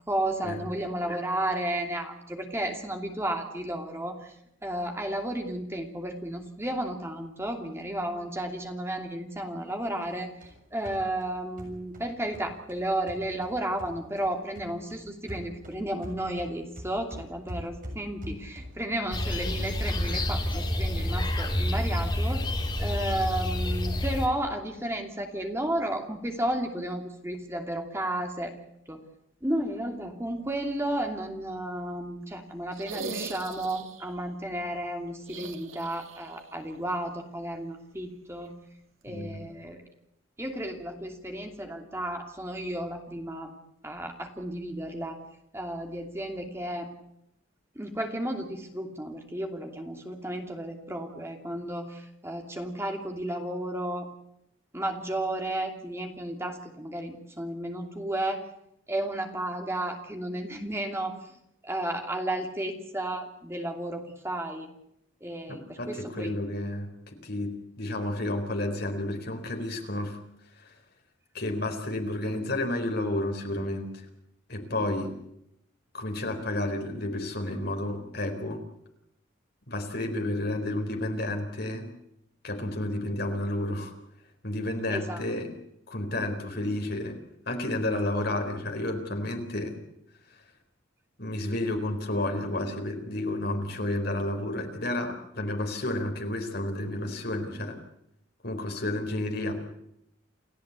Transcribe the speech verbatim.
cosa, non vogliamo lavorare né altro, perché sono abituati loro eh, ai lavori di un tempo, per cui non studiavano tanto, quindi arrivavano già a diciannove anni che iniziavano a lavorare. Ehm, per carità, quelle ore le lavoravano, però prendevano lo stesso stipendio che prendiamo noi adesso, cioè davvero, senti, prendevano sulle milletrecento millequattrocento, lo stipendio è rimasto invariato. Ehm, però a differenza che loro con quei soldi potevano costruirsi davvero case, tutto. Noi in realtà con quello non, eh, cioè, a malapena riusciamo a mantenere uno stile di vita eh, adeguato, a pagare un affitto. E io credo che la tua esperienza in realtà sono io la prima a, a condividerla, eh, di aziende che in qualche modo ti sfruttano, perché io quello chiamo sfruttamento vero e proprio, è quando eh, c'è un carico di lavoro maggiore, ti riempiono di task che magari non sono nemmeno tue e una paga che non è nemmeno eh, all'altezza del lavoro che fai. Eh, E per Infatti è questo quello poi che, che ti, diciamo, frega un po' le aziende perché non capiscono che basterebbe organizzare meglio il lavoro sicuramente e poi cominciare a pagare le persone in modo equo, basterebbe per rendere un dipendente, che appunto noi dipendiamo da loro, un esatto. dipendente contento, felice anche di andare a lavorare. Cioè io attualmente mi sveglio contro voglia quasi, per- dico no, non ci voglio andare al lavoro. Ed era la mia passione, anche questa è una delle mie passioni, cioè comunque ho studiato ingegneria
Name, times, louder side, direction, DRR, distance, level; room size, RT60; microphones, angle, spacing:
voice 1, 0.1-22.4 22.8-28.5 28.9-29.0 29.4-38.5 39.0-39.8 40.4-43.5 43.8-45.2 45.5-46.9 47.7-54.1 54.7-58.4 58.9-61.3 61.6-64.7 65.2-66.3 84.9-85.2, right 1 dB, 15° right, 3 dB, 2.8 m, -33 dB
sound 1, 10.0-14.3 14.5-18.9, equal, 40° right, 6.9 m, -44 dB
sound 2, 19.1-24.3, left 1 dB, 25° left, 3.0 m, -28 dB
sound 3, 32.7-34.1 35.2-36.4 36.7-36.8 38.4-38.5, right 4 dB, 85° right, 1.9 m, -40 dB
voice 2, 39.1-39.4 65.5-66.9 67.2-67.5 67.8-70.2 70.6-70.7 71.3-74.0 74.5-75.2 75.9-78.6 79.7-81.9 82.4-83.9 84.4-85.5 85.9-87.2 87.5-89.8 91.2-97.8 98.4-99.5, left 1 dB, 50° left, 4 dB, 4.2 m, -31 dB
29.0 x 15.5 x 8.3 m, 0.78 s
head